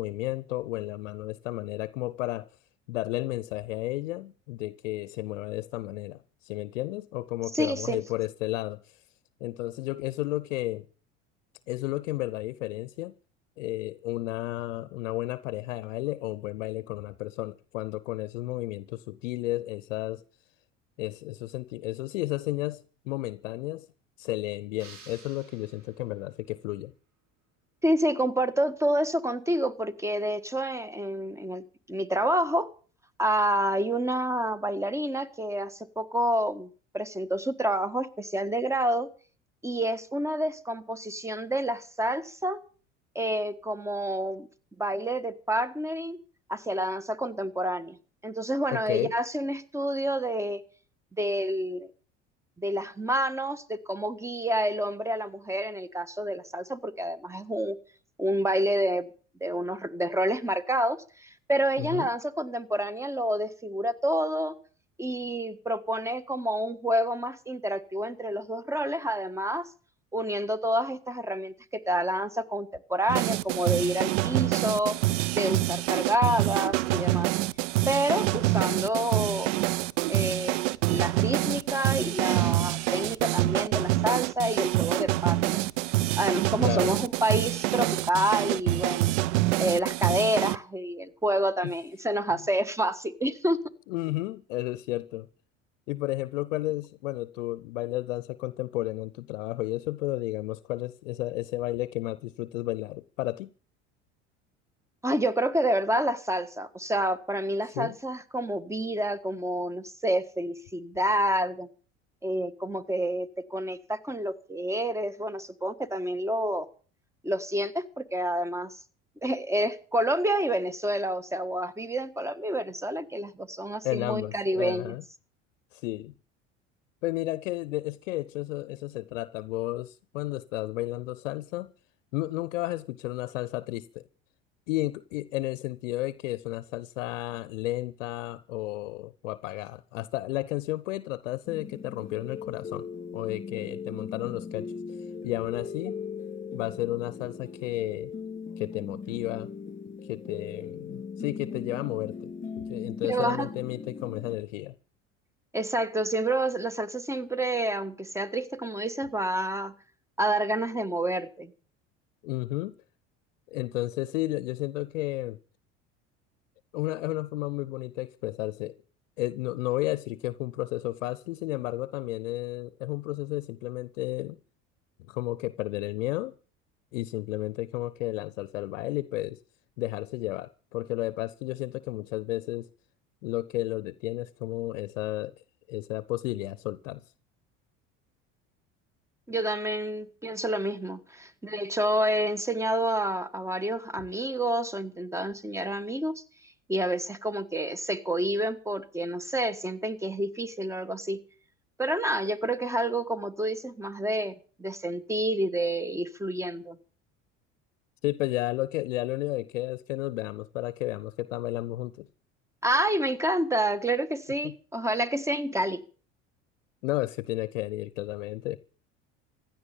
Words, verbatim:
movimiento o en la mano de esta manera como para darle el mensaje a ella de que se mueva de esta manera, ¿sí me entiendes? O como que Sí, vamos a ir sí. por este lado. Entonces yo, eso es lo que, eso es lo que en verdad diferencia eh, una, una buena pareja de baile o un buen baile con una persona. Cuando con esos movimientos sutiles, esas, es, esos, senti- eso sí, esas señas momentáneas se leen bien. Eso es lo que yo siento que en verdad hace que fluya. Sí, sí, comparto todo eso contigo porque de hecho en, en- en el- mi trabajo hay una bailarina que hace poco presentó su trabajo especial de grado y es una descomposición de la salsa eh, como baile de partnering hacia la danza contemporánea. Entonces, bueno, Ok, ella hace un estudio de, del de las manos, de cómo guía el hombre a la mujer en el caso de la salsa, porque además es un, un baile de, de, unos de roles marcados, pero ella en la ujú, danza contemporánea lo desfigura todo y propone como un juego más interactivo entre los dos roles, además uniendo todas estas herramientas que te da la danza contemporánea, como de ir al piso, de usar cargadas y demás, pero usando eh, la rítmica y la técnica también de la salsa y el juego de pasos. Además, como somos claro. un país tropical y bueno, eh, las caderas y el juego también se nos hace fácil. Ujú, eso es cierto. Y por ejemplo, ¿cuál es, bueno, tú bailas danza contemporánea en tu trabajo y eso, pero digamos, ¿cuál es esa, ese baile que más disfrutas bailar para ti? Ay, yo creo que de verdad la salsa, o sea, para mí la Sí. salsa es como vida, como, no sé, felicidad, eh, como que te conecta con lo que eres. Bueno, supongo que también lo, lo sientes porque además eres Colombia y Venezuela, o sea, o has vivido en Colombia y Venezuela, que las dos son así En muy ambos, ajá, caribeñas. sí. Pues mira que de- es que de hecho eso, eso se trata. Vos cuando estás bailando salsa, nu- nunca vas a escuchar una salsa triste. Y en, y en el sentido de que es una salsa lenta o, o apagada. Hasta la canción puede tratarse de que te rompieron el corazón o de que te montaron los cachos. Y aún así va a ser una salsa que, que te motiva, que te, sí, que te lleva a moverte. Que- Entonces Le vas a solamente emite como esa energía. Exacto, siempre vas- la salsa siempre, aunque sea triste, como dices, va a dar ganas de moverte. Ujú. Entonces sí, yo yo siento que una, es una forma muy bonita de expresarse. Eh, no, no voy a decir que fue un proceso fácil, sin embargo también es, es un proceso de simplemente como que perder el miedo y simplemente como que lanzarse al baile y pues dejarse llevar. Porque lo que pasa es que yo siento que muchas veces lo que los detiene es como esa, esa posibilidad de soltarse. Yo también pienso lo mismo. De hecho, he enseñado a, a varios amigos o he intentado enseñar a amigos y a veces como que se cohíben porque, no sé, sienten que es difícil o algo así. Pero nada, yo creo que es algo, como tú dices, más de, de sentir y de ir fluyendo. Sí, pues ya lo que, ya lo único que queda es que nos veamos para que veamos qué tal bailamos juntos. ¡Ay, me encanta! Claro que sí. Ojalá que sea en Cali. No, es que tiene que venir claramente.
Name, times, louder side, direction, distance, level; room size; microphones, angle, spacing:
voice 1, 0.0-2.5 2.9-9.0 9.4-10.9 11.7-13.1 13.6-20.2 21.0-23.9 24.2-26.9 48.7-49.1 61.8-62.1 86.6-87.0 91.6-91.7 92.3-92.4 93.9-95.3 95.9-103.5 107.8-108.0 123.8-125.0 125.7-126.1 127.0-131.7 132.1-134.0 134.7-144.7 145.0-146.0 146.5-148.1 148.6-149.5 150.0-152.3 152.6-154.8 162.2-162.8 163.5-165.4 166.7-168.8 169.2-174.4 175.1-176.3 176.9-179.4 179.8-182.7 183.2-185.3 185.7-187.0 208.0-212.1 214.4-214.5 216.8-218.6, left 18 dB, 80° left, 0.6 m, -32 dB
voice 2, 7.5-8.0 27.8-32.7 33.2-39.1 39.6-42.6 43.1-44.5 44.8-46.2 46.5-48.0 48.2-50.6 51.2-51.9 52.6-57.8 58.2-59.1 59.4-64.6 65.0-69.7 70.1-75.0 75.3-77.3 77.9-79.5 80.1-80.6 80.9-85.6 86.2-89.1 89.6-93.6 105.0-111.7 112.2-116.7 117.2-118.7 119.2-124.9 153.1-153.5 155.5-159.7 160.2-161.5 189.3-196.2 196.7-201.2 201.8-206.8 212.6-215.8, right 1 dB, 10° right, 1.4 m, -28 dB
sound 1, 24.8-26.3, right 5 dB, 45° right, 3.9 m, -52 dB
sound 2, 73.1-90.6, right 17 dB, 75° right, 0.7 m, -26 dB
sound 3, 141.5-154.4, left 6 dB, 20° left, 3.1 m, -39 dB
15.5 x 10.5 x 7.0 m
hypercardioid pair, 75°, 37 cm